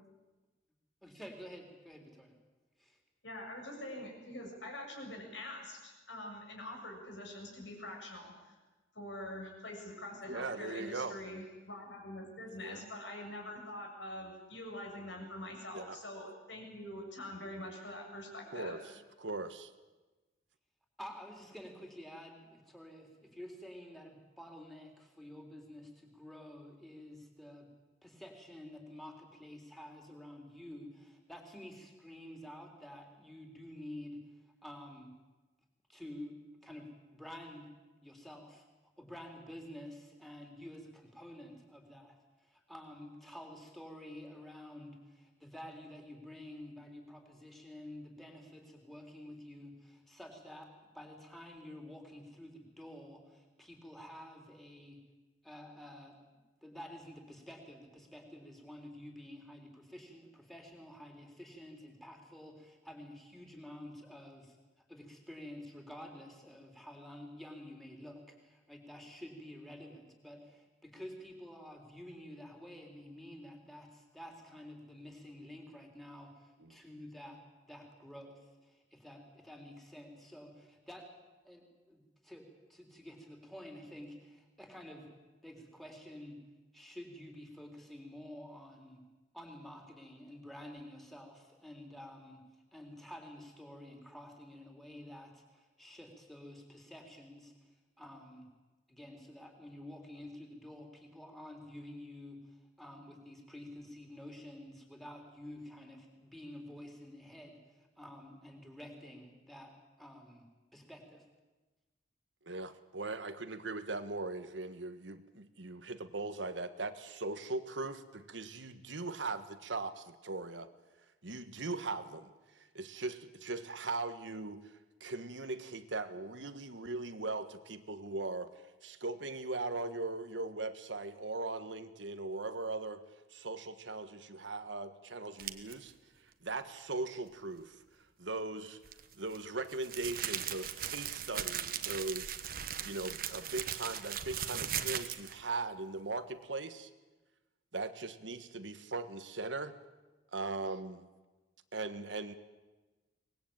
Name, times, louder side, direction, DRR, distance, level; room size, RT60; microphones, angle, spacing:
voice 1, 1.0-2.3 2.8-3.0 21.0-27.7 28.0-34.2 34.6-35.1 35.9-37.7 38.0-38.6 39.0-42.2 42.4-55.0 55.4-56.2 56.6-64.6 64.9-77.4 77.7-81.1 81.4-85.1 85.4-86.4 86.7-89.0 89.3-92.4 92.7-97.5 98.0-98.5 98.9-109.7 110.0-110.4 110.7-111.2, left 1 dB, ahead, 2 dB, 4.1 m, -50 dB
voice 2, 3.2-8.5 8.9-18.8, left 1 dB, 85° left, 2 dB, 7.1 m, -45 dB
voice 3, 10.3-11.2 12.6-12.9 15.7-16.0 18.5-18.9 19.2-19.7 76.6-76.7 112.5-120.7 121.2-124.7 125.0-128.5 128.8-133.0 133.3-135.9 136.4-137.8 138.2-138.8 139.2-146.9 147.7-149.7 150.3-151.1 151.7-152.3, right 3 dB, 90° right, 10 dB, 1.5 m, -39 dB
sound 1, 135.4-135.7 138.8-145.4, right 9 dB, 50° right, 1.3 m, -38 dB
24.0 x 20.0 x 9.0 m, 1.2 s
head